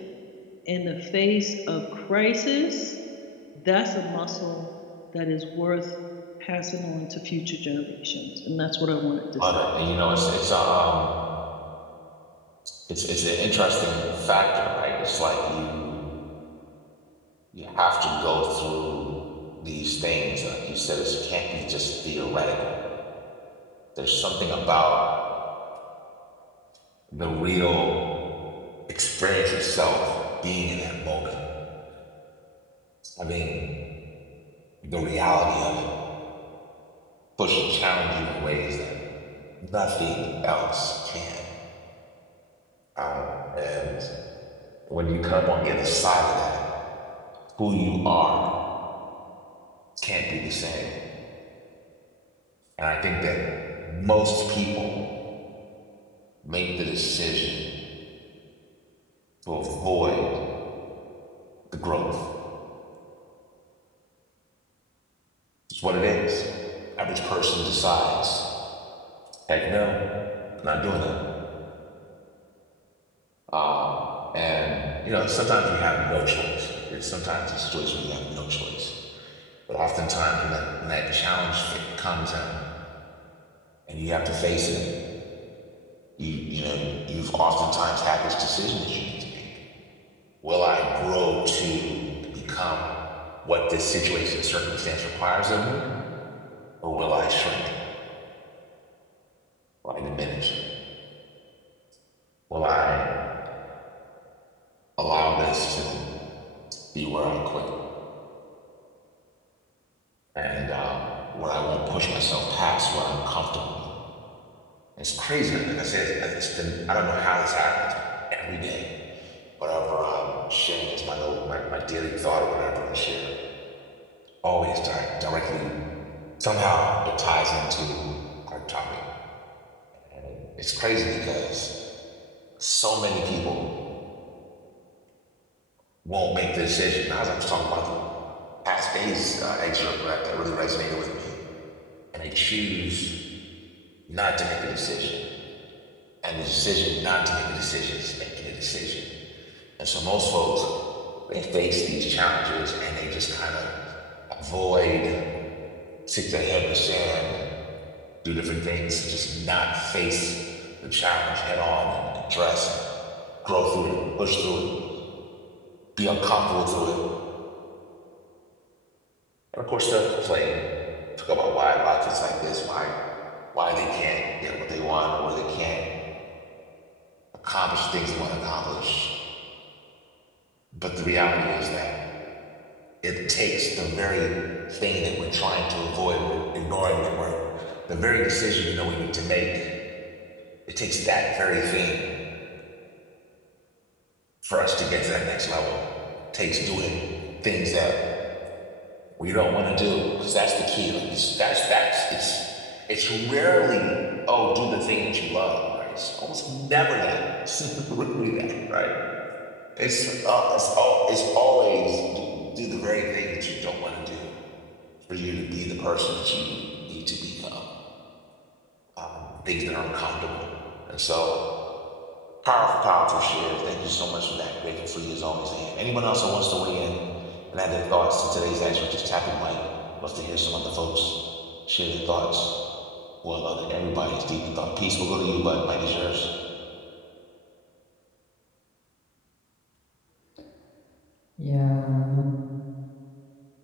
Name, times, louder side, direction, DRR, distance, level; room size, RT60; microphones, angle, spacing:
voice 1, 0.7-3.0 3.6-4.7 5.1-6.0 6.4-9.6, left 5 dB, 65° left, 8 dB, 0.4 m, -27 dB
voice 2, 9.4-11.2 12.9-16.0 17.5-19.1 19.6-22.7 24.0-25.0 27.1-28.0 28.9-30.2 30.4-31.4 33.2-33.7 34.8-35.8 37.4-38.9 39.6-41.5 43.0-44.1 44.9-46.6 47.6-48.5 50.0-50.9 52.8-53.4 53.9-55.0 56.4-57.7 59.5-60.3 61.7-62.3 65.7-66.4 67.0-68.4 69.5-70.0 70.6-71.2 73.5-74.0 74.3-82.6 83.9-84.8 86.2-89.4 90.4-92.9 93.4-95.8 96.8-97.8 99.8-100.6 102.5-103.1 105.0-106.0 106.9-107.7 110.3-111.1 111.3-113.9 115.0-117.9 118.4-119.3 119.6-123.3 124.4-125.7 126.4-128.1 128.5-129.0 130.1-131.7 132.6-133.7 136.0-138.0 138.6-141.3 142.1-143.2 144.1-145.2 146.2-149.1 149.4-150.7 151.3-153.7 154.4-155.2 156.1-157.4 158.2-160.4 160.8-162.8 163.4-165.0 166.0-167.0 169.5-170.6 171.2-172.9 173.5-175.8 177.4-179.1 180.7-181.9 183.0-184.3 184.7-189.7 190.8-192.1 194.4-195.8 196.3-197.0 197.4-197.9 199.2-203.9 204.3-208.9 209.8-214.3 215.1-217.6 219.0-220.5 220.9-221.4 222.4-229.6 230.0-231.1 231.7-232.5 233.2-236.3, right 1 dB, 15° right, 0 dB, 1.0 m, -25 dB
voice 3, 241.4-242.2, left 2 dB, 35° left, 2 dB, 0.9 m, -23 dB
10.0 x 7.4 x 4.3 m, 2.9 s
head